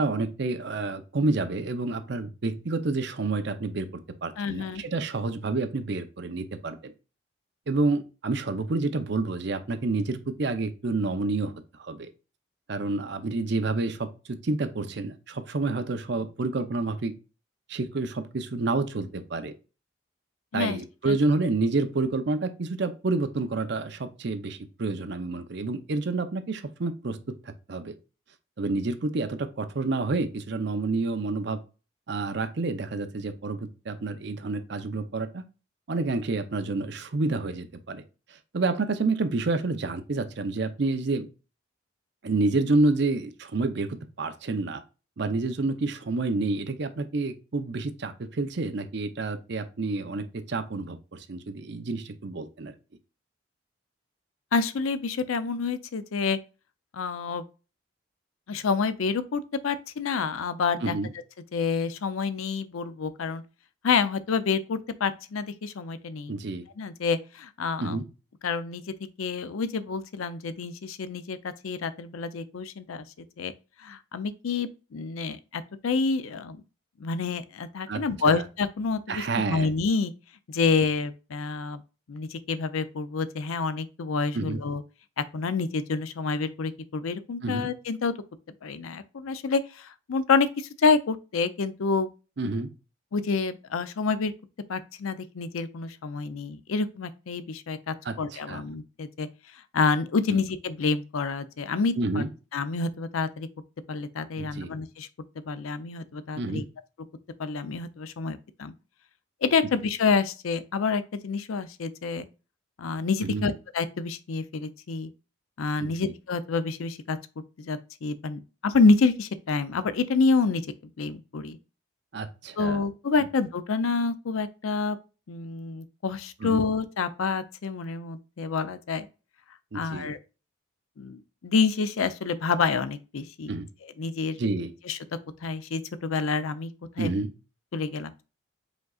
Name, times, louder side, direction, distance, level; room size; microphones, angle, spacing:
voice 1, 0.0-6.9 7.7-11.5 11.8-12.1 12.7-17.1 17.7-19.5 20.5-27.2 27.4-27.9 28.6-31.6 32.1-35.4 35.9-38.0 38.5-41.3 42.2-44.8 45.2-52.7 60.8-61.1 66.3-66.7 67.8-68.0 77.9-78.4 79.1-79.7 84.3-84.6 87.4-87.7 92.4-92.7 98.0-98.6 102.0-102.3 104.4-104.7 106.4-106.6 113.2-113.5 115.8-116.1 122.1-122.8 126.4-126.6 129.7-130.1 133.5-133.7 134.4-134.7 137.0-137.3, right 3 dB, 55° right, 0.6 m, -29 dB
voice 2, 4.4-4.8 20.5-20.8 21.1-21.2 54.5-56.4 56.9-57.4 58.5-61.0 61.5-63.4 63.8-66.4 66.8-68.0 68.4-73.5 73.8-76.6 77.0-80.1 80.5-81.8 82.1-84.8 85.2-88.1 88.6-92.1 93.1-94.3 94.7-99.3 99.7-102.2 102.5-103.5 103.9-105.1 105.5-106.6 107.4-108.7 109.4-112.3 112.8-115.1 115.6-117.2 117.6-120.6 121.0-121.6 122.6-125.0 125.3-129.1 129.7-130.2 131.0-133.5 134.0-134.4 134.9-135.0 135.4-136.7 137.0-137.1 137.7-138.2, left 4 dB, 80° left, 0.5 m, -28 dB
5.1 x 3.7 x 2.3 m
head